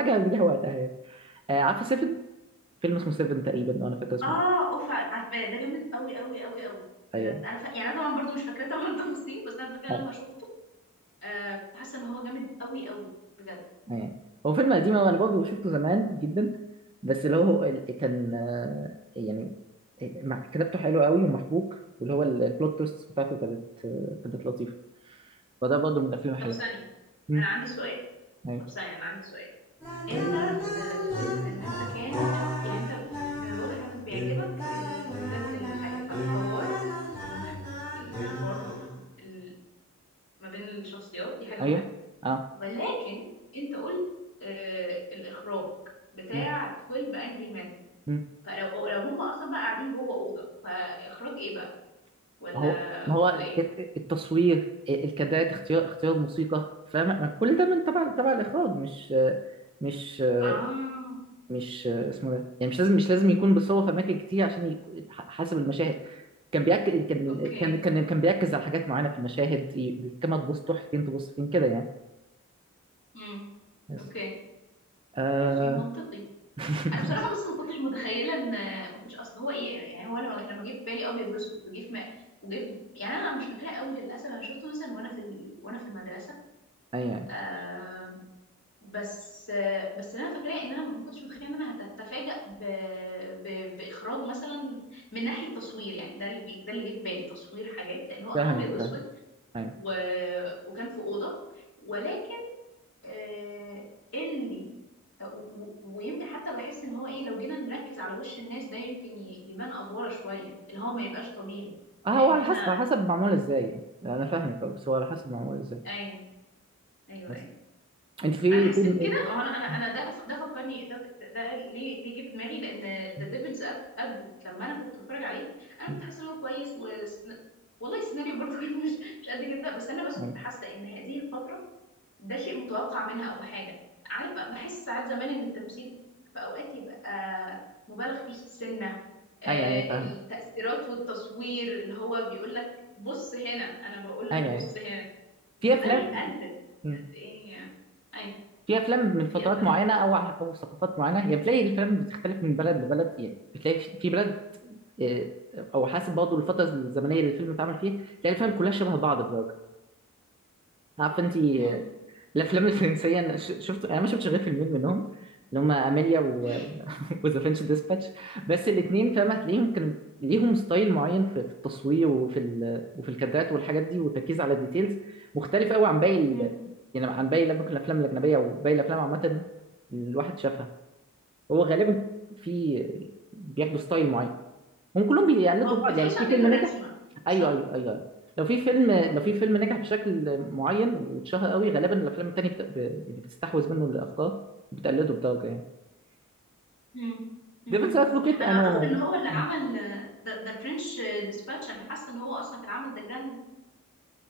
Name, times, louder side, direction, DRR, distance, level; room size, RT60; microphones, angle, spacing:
voice 1, 0.0-2.2 2.8-4.2 7.1-7.4 9.9-10.0 13.9-14.2 14.4-16.6 17.0-19.5 20.0-22.9 23.2-24.7 25.6-26.6 27.3-27.4 28.4-28.6 41.6-41.8 42.2-42.4 46.3-46.5 48.1-48.2 52.5-52.7 53.1-59.4 59.8-60.6 61.5-66.2 66.5-71.8 73.9-74.0 75.1-75.8 76.6-77.2 86.9-87.3 98.3-98.9 99.5-99.7 112.0-115.8 117.3-117.4 118.2-119.2 123.2-123.3 125.9-126.0 130.2-130.3 139.5-140.1 144.3-144.6 145.6-146.2 146.8-147.0 148.7-153.3 153.6-154.4 154.6-159.5 161.0-161.8 162.3-170.0 170.2-176.5 176.9-179.4 179.9-180.7 181.5-182.1 182.4-183.1 183.3-184.3 184.9-186.6 187.3-188.0 188.4-194.4 194.7-195.6 197.7-199.0 199.3-199.4, right 2 dB, 25° right, 6 dB, 0.3 m, -26 dB
voice 2, 4.2-6.8 7.1-10.2 11.2-13.0 13.4-13.6 26.6-26.8 27.3-28.0 28.7-29.4 30.1-33.0 33.4-36.7 37.2-37.5 37.9-39.5 40.4-41.8 42.6-43.3 43.5-44.0 44.4-45.7 46.1-47.7 48.4-51.7 52.4-53.6 60.4-61.2 67.5-67.8 73.1-73.4 74.1-74.3 75.4-76.2 76.9-82.0 82.4-86.3 87.3-88.2 88.8-99.0 99.7-101.3 101.8-102.5 103.0-103.8 104.1-104.7 105.2-111.7 112.2-112.8 115.8-116.2 117.1-117.5 118.5-127.3 127.8-131.6 132.2-133.7 134.1-135.9 136.3-137.6 137.9-138.9 139.4-142.7 143.0-145.0 145.7-146.5 146.9-147.6 148.1-148.3 149.3-149.8 161.5-161.8 166.4-166.6 176.3-176.5 185.6-186.9 187.4-187.5 188.8-189.0 196.9-197.2 197.7-203.3, equal, 55° left, -6 dB, 3.0 m, -34 dB
sound 1, 29.8-39.0, equal, 5° left, 2.5 m, -33 dB
6.8 x 4.5 x 5.8 m, 0.96 s
head